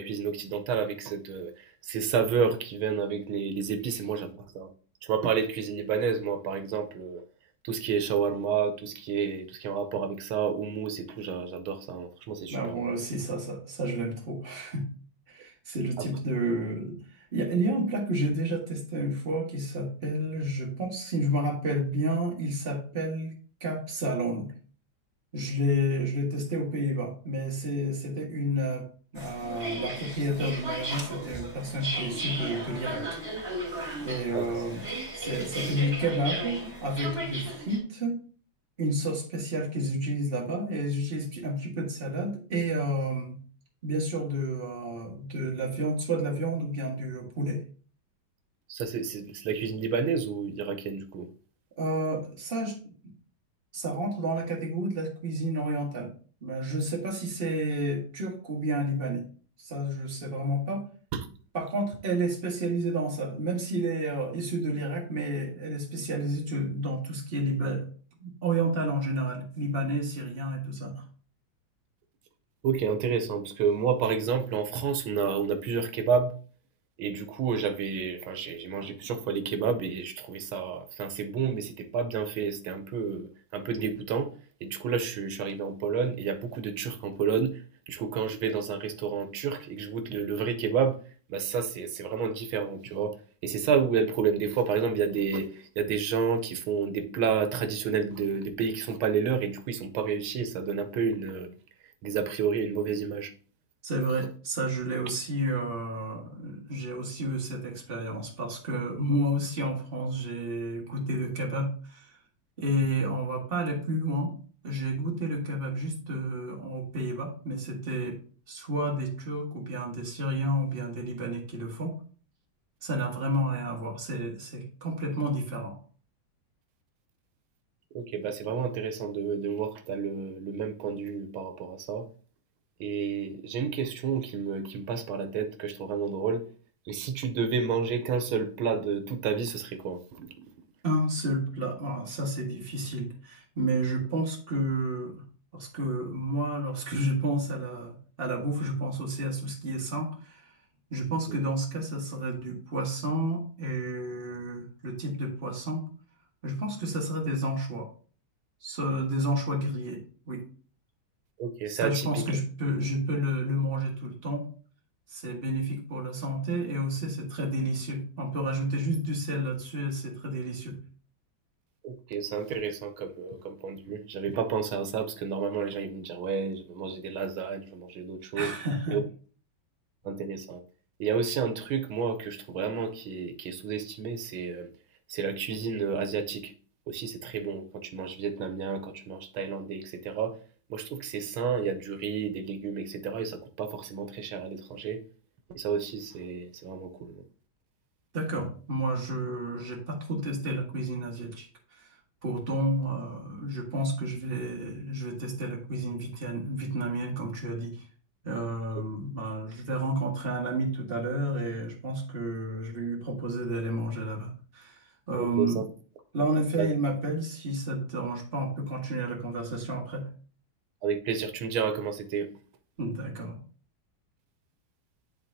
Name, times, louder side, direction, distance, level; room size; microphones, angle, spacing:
voice 1, 0.0-1.5 1.9-4.3 4.6-4.7 5.1-7.2 7.7-12.5 34.3-34.4 48.7-51.2 72.6-76.3 77.0-83.3 83.5-84.3 84.6-87.5 87.9-90.9 91.3-93.1 93.4-95.5 95.8-101.5 102.0-103.3 127.9-132.0 132.8-136.4 136.9-140.0 161.4-161.9 171.8-177.6 178.0-178.5 178.9-179.0 180.1-180.6 181.0-184.7 185.1-186.4 186.9-187.6 187.9-190.3 190.7-195.0 195.5-196.9 215.2-215.5 220.8-222.3, right 6 dB, 85° right, 1.6 m, -30 dB
voice 2, 12.5-14.8 15.3-17.0 17.3-23.3 23.6-24.5 25.3-28.9 29.1-33.0 34.0-34.8 35.1-38.2 38.8-43.4 43.8-47.6 51.8-52.9 53.7-56.1 56.4-59.2 59.6-60.8 61.5-67.9 68.2-71.0 103.8-112.1 112.6-114.3 114.6-118.2 118.5-122.0 122.8-125.7 140.8-145.1 145.5-150.4 150.9-155.8 156.4-157.9 158.6-160.0 160.3-160.4 161.7-164.5 165.1-170.8 178.3-179.0 198.1-201.5 202.2-207.8 208.2-214.8 215.1-215.6 216.1-220.0 222.8-223.4, right 1 dB, 30° right, 1.6 m, -30 dB
sound 1, 29.1-37.8, right 2 dB, 10° right, 3.1 m, -35 dB
10.5 x 3.9 x 2.7 m
omnidirectional pair, 2.2 m